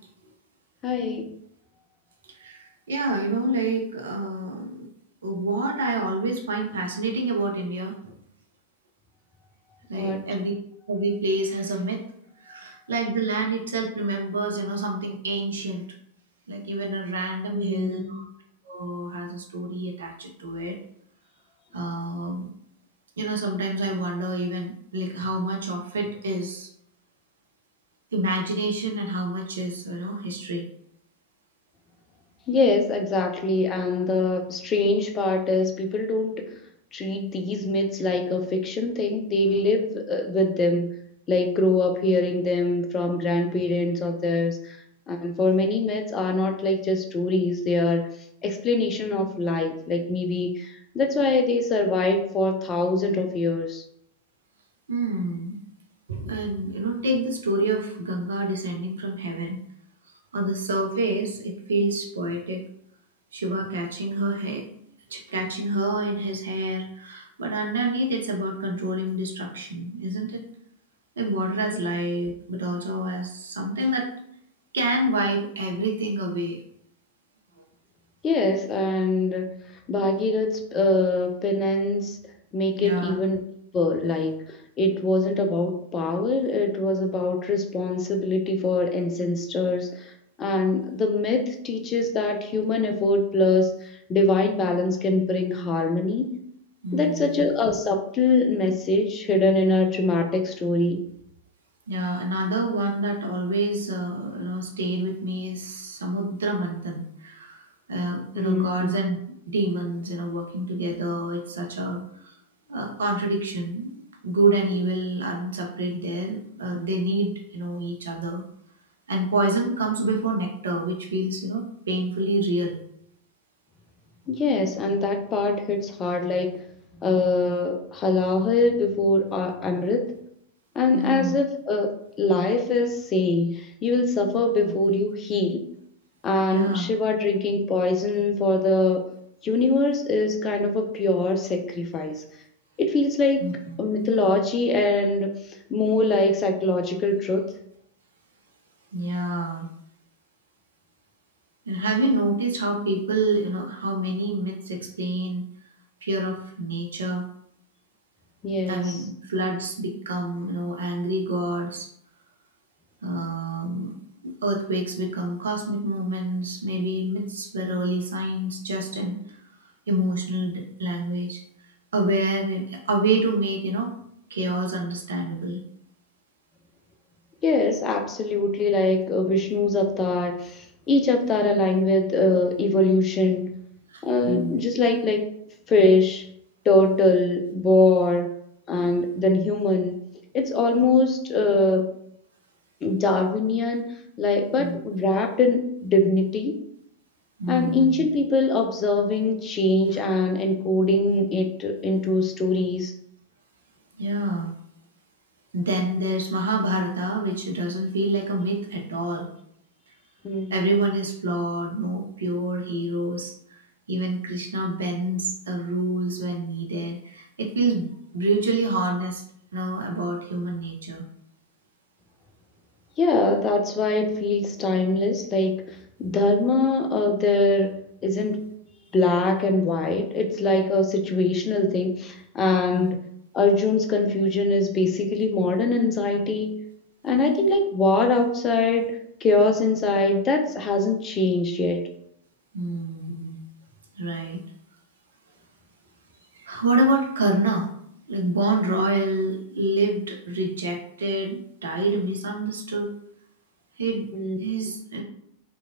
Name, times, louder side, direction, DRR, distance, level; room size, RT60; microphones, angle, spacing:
voice 1, 0.8-1.3 10.0-10.2 17.5-18.3 32.5-36.4 36.9-40.9 41.3-44.6 45.1-48.0 48.4-50.7 50.9-53.8 78.2-79.5 79.9-82.2 82.5-83.4 83.7-84.4 84.8-89.9 90.4-93.7 94.1-96.3 96.9-101.0 108.4-108.9 124.3-126.5 127.0-130.1 130.8-131.9 132.2-135.6 136.2-139.0 139.4-142.2 142.8-143.5 143.8-145.3 145.7-147.5 158.4-159.0 177.4-180.5 180.9-183.5 184.0-185.3 185.7-186.2 186.7-188.3 188.7-190.0 190.3-191.9 192.8-193.9 194.2-196.5 197.5-202.9 210.2-210.5 223.0-225.6 226.0-227.7 228.0-228.4 228.9-233.0 233.3-236.6 237.0-238.9 239.2-241.8 254.1-254.4, left 2 dB, 25° left, 4 dB, 0.4 m, -23 dB
voice 2, 2.4-4.9 5.2-8.1 9.9-10.5 10.9-12.0 12.4-15.9 16.5-18.2 18.7-20.8 21.7-22.5 23.2-26.7 28.1-30.7 54.9-55.6 56.1-59.6 60.3-62.6 63.3-64.7 65.1-70.4 71.2-74.1 74.7-76.6 82.8-83.1 96.8-97.5 101.9-107.6 107.9-109.2 109.5-112.3 112.7-118.4 119.1-122.8 130.9-131.3 134.6-134.7 136.5-136.9 143.4-143.5 148.9-149.7 151.7-155.4 156.0-157.3 158.7-161.9 163.0-163.9 164.2-169.2 169.9-171.4 171.9-173.9 174.3-175.6 183.9-184.6 194.6-194.8 197.4-198.0 203.9-204.5 205.5-209.3 210.5-213.3 213.9-217.9 218.1-219.2 219.5-221.0 232.7-232.9 242.5-243.4 243.9-244.4 246.3-247.7 248.1-252.9 253.8-254.1 254.4-255.0, right 2 dB, 65° right, 2 dB, 0.5 m, -27 dB
2.7 x 2.2 x 2.6 m, 0.70 s
figure-of-eight pair, 90°, 0 cm